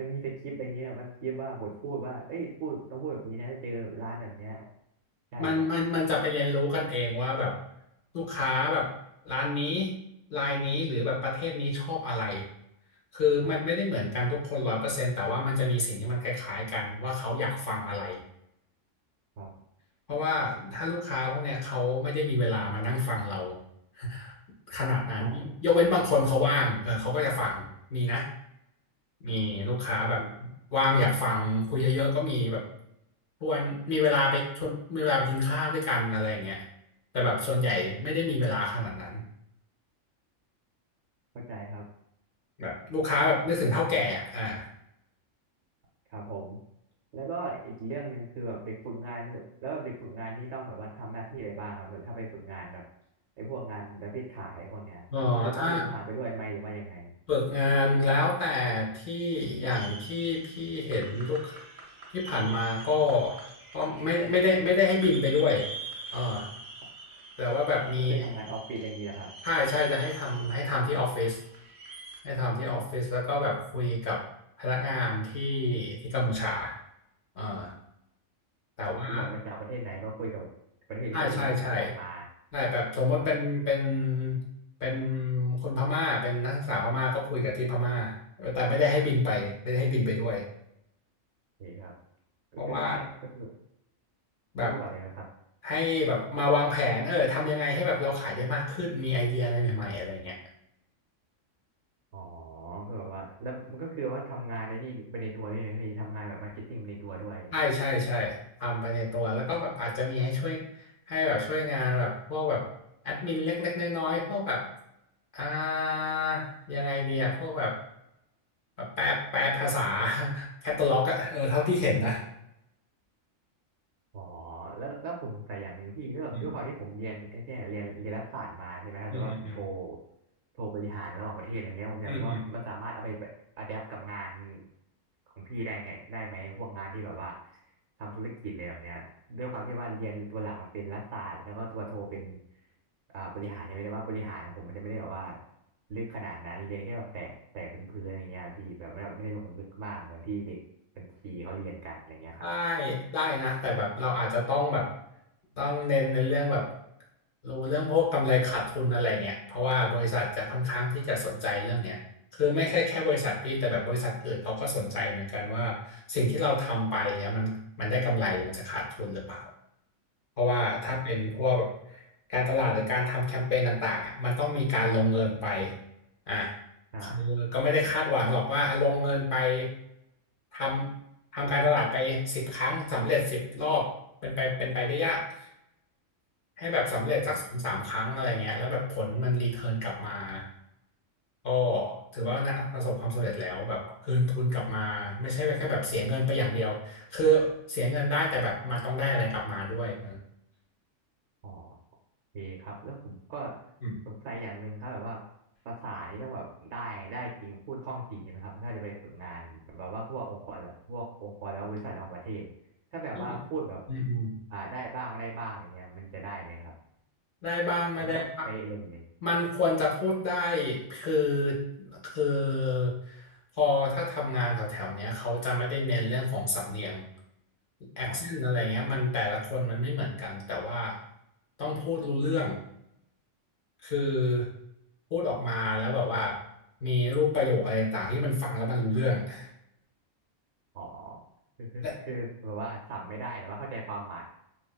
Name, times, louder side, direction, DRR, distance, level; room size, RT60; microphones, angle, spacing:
voice 1, 0.0-4.7 5.3-5.7 13.4-13.5 19.4-19.5 25.1-25.5 26.3-26.4 30.2-30.3 41.3-41.8 46.1-46.6 47.1-52.8 53.4-57.2 68.1-69.3 78.9-80.5 80.9-82.3 91.6-91.9 92.5-93.5 94.6-95.3 102.1-107.5 124.1-130.0 130.5-133.3 133.6-134.6 135.4-137.6 138.0-139.0 139.3-142.4 143.1-145.4 145.9-150.6 151.0-152.5 170.9-171.0 176.9-177.2 187.3-187.4 201.4-201.7 202.3-203.5 204.1-205.2 205.6-212.5 212.9-213.8 214.5-216.7 218.0-219.0 228.1-228.2 240.7-241.2 241.6-244.2, right 3 dB, 80° right, -2 dB, 0.9 m, -37 dB
voice 2, 5.4-7.6 8.1-8.9 9.2-10.0 10.3-12.4 13.1-18.2 20.1-23.6 24.0-24.4 24.7-28.3 29.2-30.2 30.7-32.7 33.4-36.6 37.1-39.2 42.6-44.7 55.1-55.9 57.3-61.6 62.1-63.4 63.7-65.7 66.1-66.5 67.4-68.2 69.4-71.4 72.2-74.2 74.6-76.7 77.4-77.7 78.8-79.3 81.1-81.9 82.5-84.5 84.8-90.4 92.6-93.0 94.5-94.7 95.6-100.4 107.5-112.7 113.0-114.7 115.3-117.8 118.8-122.2 126.3-126.5 129.1-129.6 132.0-132.4 152.4-154.9 155.6-156.7 157.4-162.0 162.3-169.5 170.4-172.0 172.3-175.8 176.3-176.5 177.1-179.7 180.5-180.9 181.3-183.9 184.2-185.5 186.6-190.5 191.4-200.2 203.8-204.0 213.1-213.4 213.9-214.4 217.4-218.2 219.2-223.2 223.6-227.0 228.0-231.0 231.6-232.6 233.8-234.5 235.1-236.4 236.8-239.5 241.8-242.0, left 2 dB, 50° left, -3 dB, 0.7 m, -28 dB
Midway Island Gooney Birds, 59.7-72.2, right 2 dB, 55° right, 0.7 m, -44 dB
3.1 x 2.2 x 2.2 m, 0.77 s
omnidirectional pair, 1.3 m